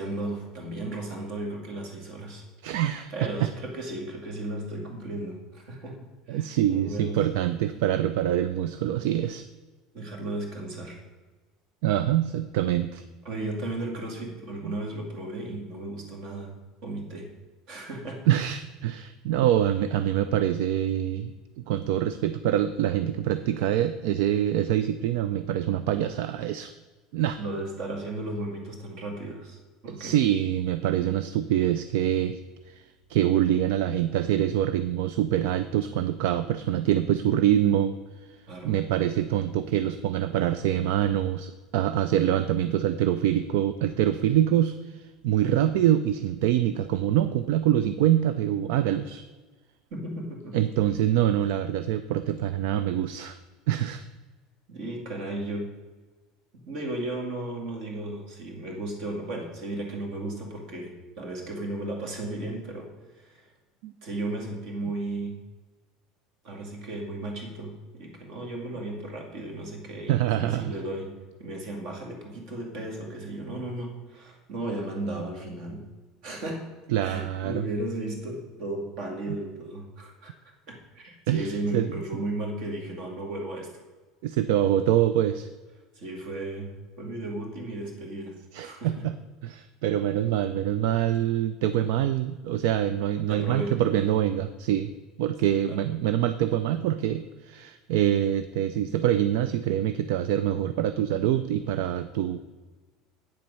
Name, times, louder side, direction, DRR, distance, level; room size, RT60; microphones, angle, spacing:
voice 1, 0.0-2.4 3.1-7.2 9.9-11.0 13.2-16.5 16.8-17.3 17.7-18.2 27.4-30.2 38.5-38.7 49.9-50.6 54.7-55.7 56.7-63.5 64.0-65.4 66.4-71.1 71.4-75.8 76.2-76.7 77.0-80.3 80.7-83.7 85.9-86.7 87.0-88.4 88.6-89.1 93.3-93.7 95.4-95.8, right 2 dB, 50° right, 2 dB, 2.2 m, -35 dB
voice 2, 2.6-3.1 6.3-9.4 11.8-13.0 14.6-14.7 18.3-26.7 27.1-27.4 29.9-32.4 32.7-37.9 38.3-38.4 38.6-49.2 50.5-53.4 53.7-54.0 63.8-63.9 70.1-70.8 76.9-77.6 81.3-81.9 84.2-85.5 88.5-89.2 89.4-94.9 95.2-102.4, right 11 dB, 70° right, 12 dB, 0.4 m, -25 dB
8.8 x 7.5 x 5.5 m, 1.3 s
cardioid pair, 165°, 0 cm